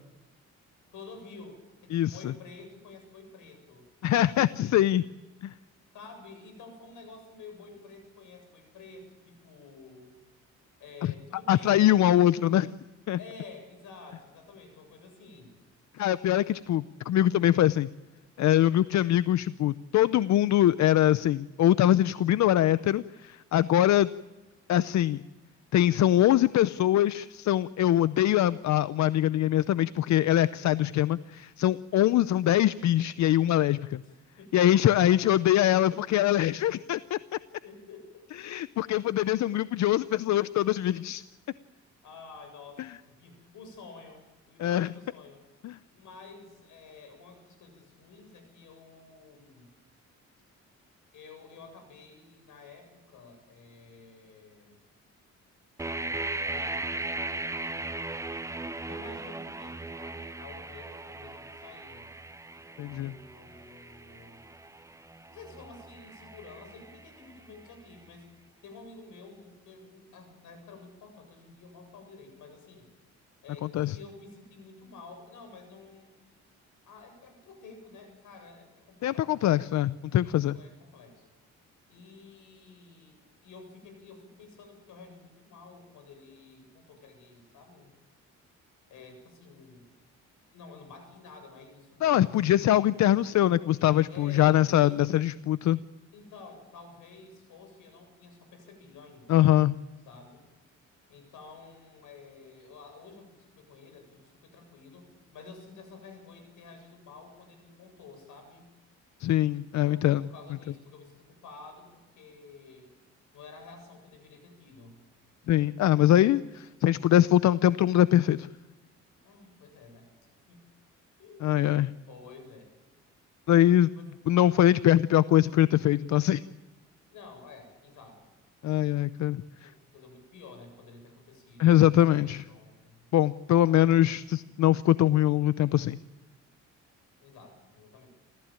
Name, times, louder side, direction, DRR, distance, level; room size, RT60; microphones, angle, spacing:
voice 1, 0.9-3.9 5.9-10.2 10.8-12.3 13.2-15.5 34.4-35.3 37.6-38.3 41.6-45.4 45.9-49.7 51.1-54.8 56.0-57.9 58.8-62.1 63.0-64.5 65.3-68.3 68.6-72.9 73.4-76.1 76.9-81.2 81.9-87.9 88.9-89.9 90.5-92.7 94.1-95.0 96.1-99.4 100.1-100.4 101.1-108.7 109.7-112.9 113.3-115.0 116.2-116.4 119.2-120.1 120.5-120.6 121.2-122.7 123.9-124.1 127.1-128.2 129.6-133.1 137.2-138.1, left 4 dB, 85° left, 6 dB, 7.8 m, -50 dB
voice 2, 1.9-2.3 4.0-5.0 5.4-5.5 11.0-11.1 11.5-12.8 13.1-13.2 15.9-17.9 18.4-24.1 24.7-25.2 25.7-34.0 34.5-37.2 38.4-41.2 44.6-44.9 45.6-45.8 62.8-63.1 73.6-74.0 79.0-80.6 92.0-95.8 99.3-99.8 109.2-110.3 115.5-118.5 121.4-121.9 123.5-123.9 124.3-126.4 128.6-129.7 131.6-132.4 133.1-136.0, left 12 dB, 65° left, 16 dB, 0.7 m, -23 dB
sound 1, 55.8-67.6, right 2 dB, 10° right, 0.7 m, -38 dB
28.0 x 15.0 x 8.9 m, 1.1 s
cardioid pair, 90°, 30 cm